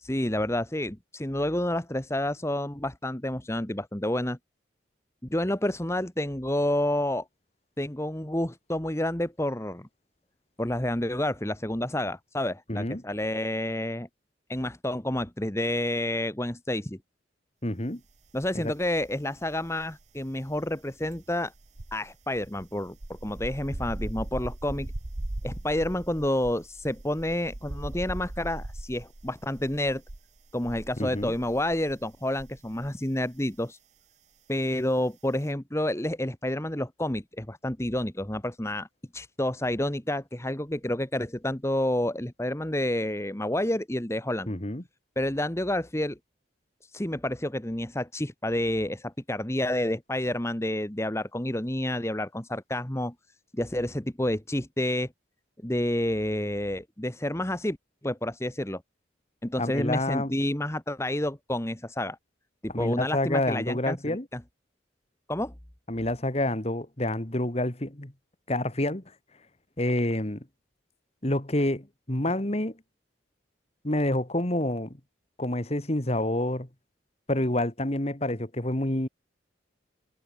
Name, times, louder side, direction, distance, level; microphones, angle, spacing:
voice 1, 0.0-4.4 5.3-7.2 7.8-9.9 10.6-14.1 14.5-17.0 18.3-21.5 21.9-24.9 25.4-30.0 30.5-33.8 34.5-38.9 39.1-44.5 45.2-46.2 46.9-53.1 53.5-55.1 55.6-57.8 58.0-58.8 59.4-62.2 62.6-64.4 65.3-65.5, left 1 dB, 15° left, 1.4 m, -29 dB
voice 2, 12.7-13.0 17.6-18.0 18.5-18.7 31.0-31.3 44.5-44.8 59.6-60.3 62.7-64.3 65.9-68.1 68.5-69.0 69.8-70.4 71.2-72.7 73.8-75.0 75.4-76.7 77.3-79.1, left 1 dB, 35° left, 2.0 m, -28 dB
sound 1, 18.3-19.2 19.4-33.0 33.2-33.5, right 1 dB, 35° right, 1.0 m, -39 dB
head